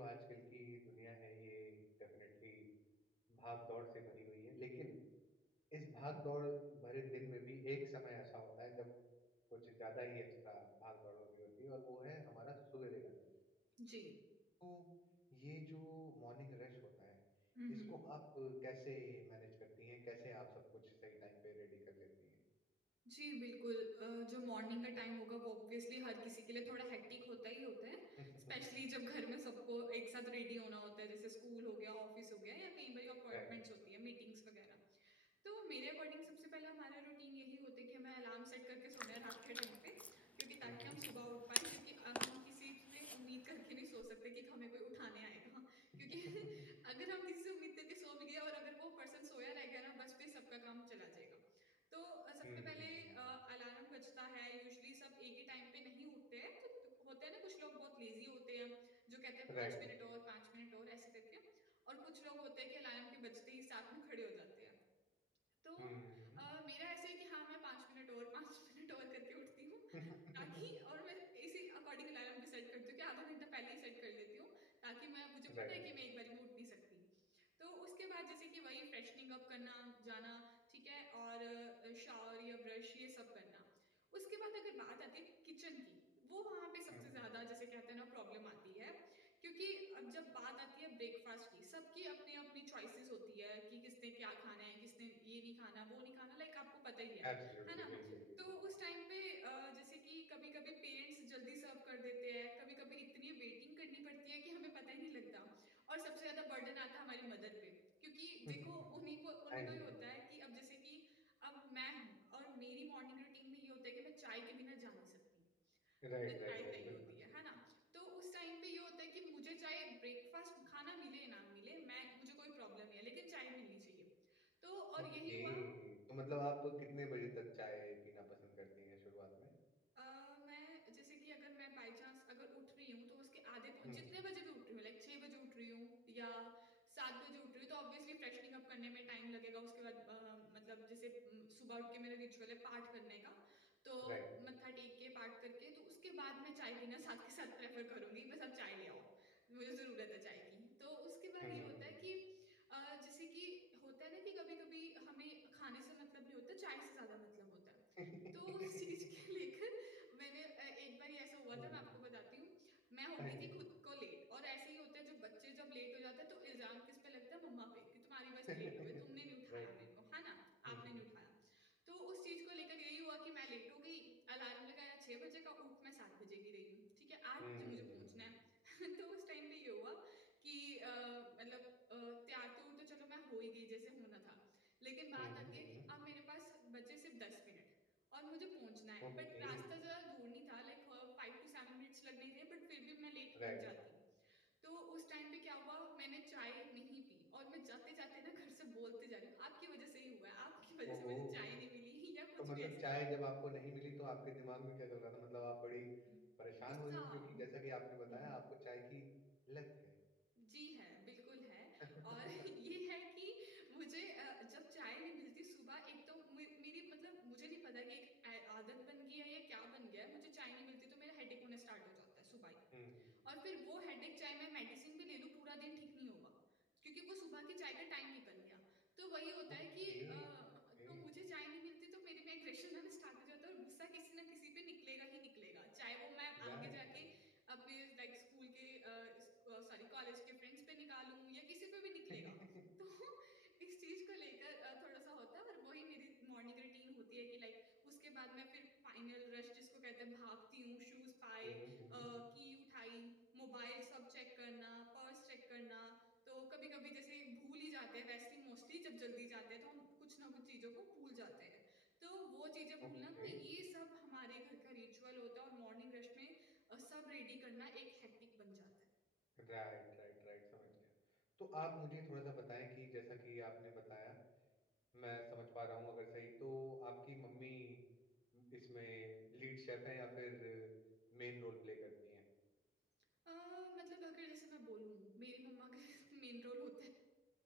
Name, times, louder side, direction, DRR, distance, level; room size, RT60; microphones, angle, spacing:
voice 1, 0.0-2.6 3.3-5.0 5.7-8.9 9.5-13.3 14.6-14.9 15.3-17.2 17.7-20.5 20.8-22.4 28.2-28.3 33.3-33.5 40.6-41.0 52.4-53.2 59.5-59.7 65.8-66.4 69.9-70.0 70.4-70.6 75.5-75.7 86.9-87.1 97.2-98.4 108.5-108.6 109.5-109.9 116.0-117.0 125.0-129.5 133.8-134.0 144.0-144.2 151.4-151.9 158.0-158.3 161.5-161.8 163.2-163.5 168.5-168.9 169.5-169.7 170.7-170.9 177.4-178.2 185.2-185.8 189.0-189.6 193.3-193.6 200.8-201.4 202.4-205.9 206.4-209.1 209.5-209.9 211.8-211.9 222.7-223.1 229.9-230.2 230.8-231.1 236.4-237.1 251.4-252.0 262.8-262.9 263.2-263.3 269.4-270.7 271.4-274.1 274.9-277.8 278.3-280.7 281.1-282.2, equal, 25° left, 0 dB, 4.8 m, -52 dB
voice 2, 13.8-14.2 17.5-18.0 23.0-56.7 57.0-64.7 65.6-77.0 77.3-97.2 97.7-107.7 108.0-115.4 115.9-116.0 116.5-125.7 130.0-157.8 158.3-178.3 178.6-181.6 181.9-187.7 188.1-193.7 194.2-202.7 206.1-206.2 206.7-207.4 208.1-208.4 210.4-222.5 222.9-226.2 226.8-242.3 242.8-268.7 283.3-286.9, right 1 dB, 55° right, 0 dB, 2.9 m, -54 dB
sound 1, 38.9-44.0, left 1 dB, 5° left, 0.5 m, -51 dB
20.0 x 7.9 x 4.1 m, 1.2 s
cardioid pair, 40°, 21 cm